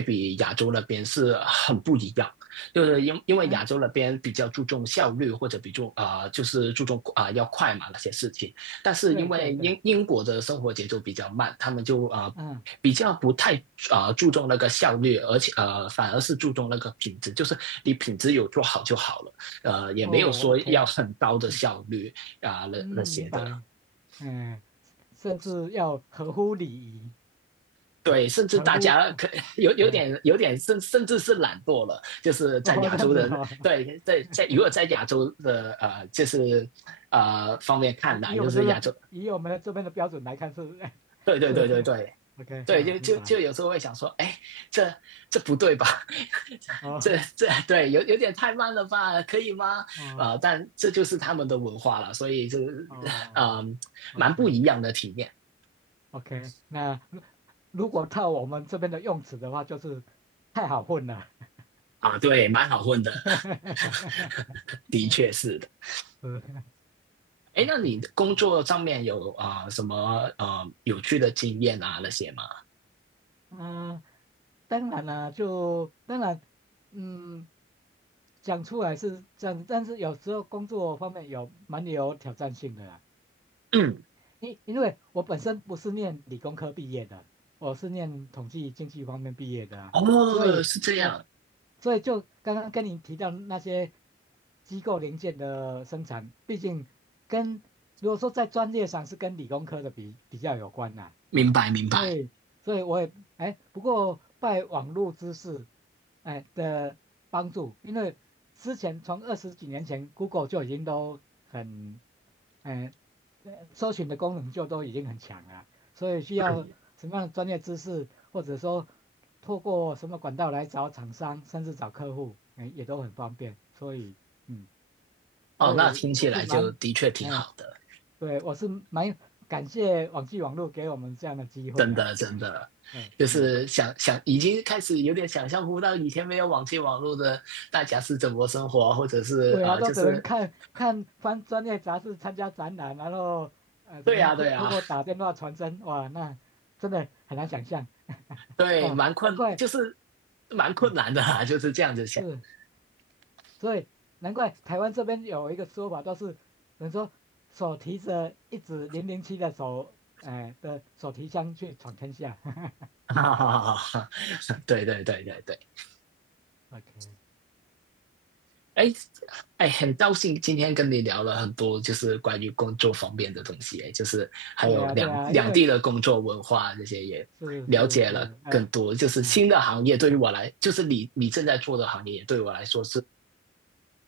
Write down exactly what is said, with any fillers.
比亚洲那边是很不一样，就是因因为亚洲那边比较注重效率或者比较啊、呃、就是注重啊、呃、要快嘛那些事情，但是因为英英国的生活节奏比较慢，他们就啊、呃嗯、比较不太啊、呃、注重那个效率，而且呃反而是注重那个品质，就是你品质有做好就好了，呃也没有说要很高的效率啊、哦 okay. 那那些的，嗯，甚至要合乎礼仪。对，甚至大家可有有点有点甚甚至是懒惰了，就是在亚洲的、哦、对在在如果在亚洲的呃就是呃方面看来，就是亚洲以我们这边的标准来看是，对对对对对。Okay, 对，就就就有时候会想说，哎，这这不对吧？哦、这这对有有点太慢了吧？可以吗？哦、呃，但这就是他们的文化了，所以就嗯、哦呃、蛮不一样的体验。OK， 那如果套我们这边的用词的话，就是太好混了。啊，对，蛮好混的，的确是的。哎，那你工作上面有啊、呃、什么呃有趣的经验啊那些吗？嗯、呃，当然啦、啊，就当然，嗯，讲出来是这样子，但是有时候工作方面有蛮有挑战性的啦。嗯，因因为我本身不是念理工科毕业的，我是念统计经济方面毕业的、啊。哦，是这样。所以就刚刚跟你提到那些机构零件的生产，毕竟。跟如果说在专业上是跟理工科的比比较有关啦、啊，明白明白。所以所以我也哎，不过拜网络知识哎的帮助，因为之前从二十几年前 Google 就已经都很哎搜寻的功能就都已经很强了，所以需要什么样的专业知识，或者说透过什么管道来找厂商，甚至找客户，哎也都很方便，所以嗯。哦，那听起来就的确挺好的。对，我是蛮感谢网际网络给我们这样的机会。真的，真的，嗯、就是想想，已经开始有点想象不到以前没有网际网络的大家是怎么生活，或者是对啊，呃、都只能看、就是、看翻专业杂志、参加展览，然后呃，对啊，对啊，通过打电话传真，哇，那真的很难想象。对，哦、蛮困难，就是蛮困难的啦，就是这样子想。是，所以。难怪台湾这边有一个说法，都是人说手提着一支零零七的手，哎、呃、的手提箱去闯天下。对对对对对。OK。哎哎，很高兴今天跟你聊了很多，就是关于工作方面的东西，哎，就是还有两、啊啊、两地的工作文化这些也了解了更多，就是新的行业对于我来，就是你你正在做的行业，也对我来说是。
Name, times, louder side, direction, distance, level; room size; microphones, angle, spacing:
voice 1, 0.0-12.3 12.7-23.5 28.0-33.4 33.6-38.9 41.3-42.1 42.7-55.3 62.0-63.4 63.8-66.0 67.6-72.6 83.7-84.0 89.9-91.2 101.3-102.1 116.5-116.6 125.6-127.7 131.8-140.2 144.1-144.8 148.6-149.9 150.5-152.2 163.1-165.9 168.8-177.2 177.7-183.0, right 7 dB, 90° right, 0.3 m, -25 dB
voice 2, 9.1-9.7 12.4-12.6 20.0-20.8 21.5-21.6 22.8-23.6 24.2-24.6 25.2-27.1 28.6-28.9 29.8-30.0 32.6-33.5 38.1-38.8 39.1-40.9 41.5-41.9 42.5-43.3 46.8-47.1 50.0-50.2 52.9-53.4 54.1-54.5 56.1-57.2 57.7-60.0 60.5-61.3 63.3-64.3 65.0-65.1 66.2-66.6 73.5-74.0 74.7-76.4 76.9-77.5 78.4-83.0 84.4-87.2 87.6-89.9 90.3-90.6 91.0-91.1 91.8-93.9 94.7-96.8 97.3-97.6 98.0-101.5 101.9-102.3 102.7-104.2 104.4-105.6 106.2-106.9 107.3-108.1 108.6-111.2 111.5-112.0 112.6-112.9 113.4-115.6 116.0-116.6 117.0-118.1 118.3-118.8 119.4-123.5 123.8-124.1 124.5-124.7 125.6-126.7 127.2-127.4 128.2-129.1 129.5-131.9 132.9-133.5 139.5-140.5 140.7-143.5 143.9-146.4 146.8-148.4 148.8-149.0 149.2-149.6 152.2-152.4 153.6-153.8 154.2-156.3 156.8-157.1 157.6-159.9 160.2-162.7 166.7-166.8 174.6-175.6 177.4-178.6 179.2-179.3, right 1 dB, 20° right, 0.4 m, -32 dB
3.2 x 3.0 x 2.7 m
head